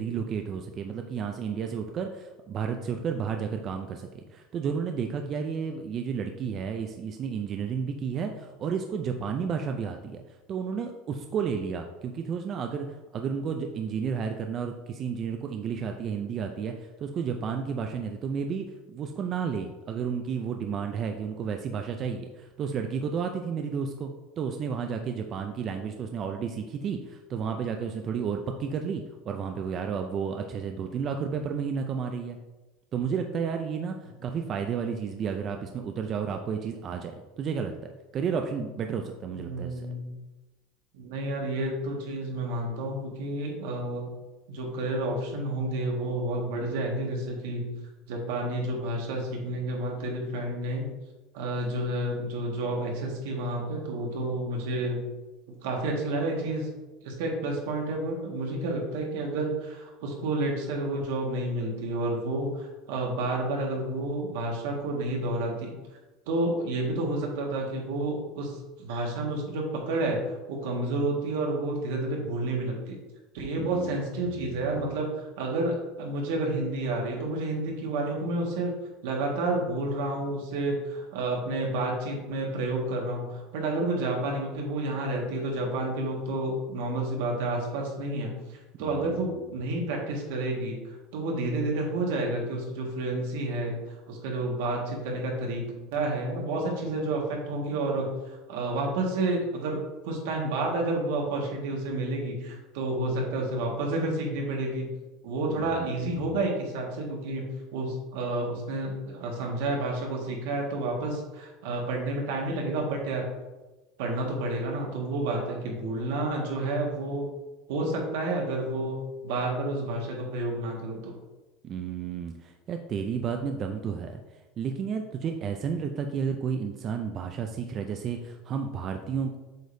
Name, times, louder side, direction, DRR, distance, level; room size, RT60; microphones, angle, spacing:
voice 1, 0.0-10.2 10.5-24.1 24.4-32.4 32.9-37.7 38.1-39.8 73.6-74.0 74.4-74.8 88.8-89.2 105.6-106.3 121.6-124.2 124.6-129.4, right 6 dB, 30° right, 5 dB, 0.4 m, -32 dB
voice 2, 39.3-40.2 40.9-44.1 44.5-47.8 48.1-50.9 51.3-55.0 55.6-56.7 57.0-65.7 66.3-73.0 73.3-78.7 79.0-90.8 91.1-93.8 94.1-104.9 105.2-107.4 107.7-113.3 114.0-117.3 117.7-118.9 119.2-121.1, right 2 dB, 75° right, 0 dB, 1.6 m, -30 dB
7.6 x 5.1 x 2.7 m, 1.1 s
cardioid pair, 170°, 0 cm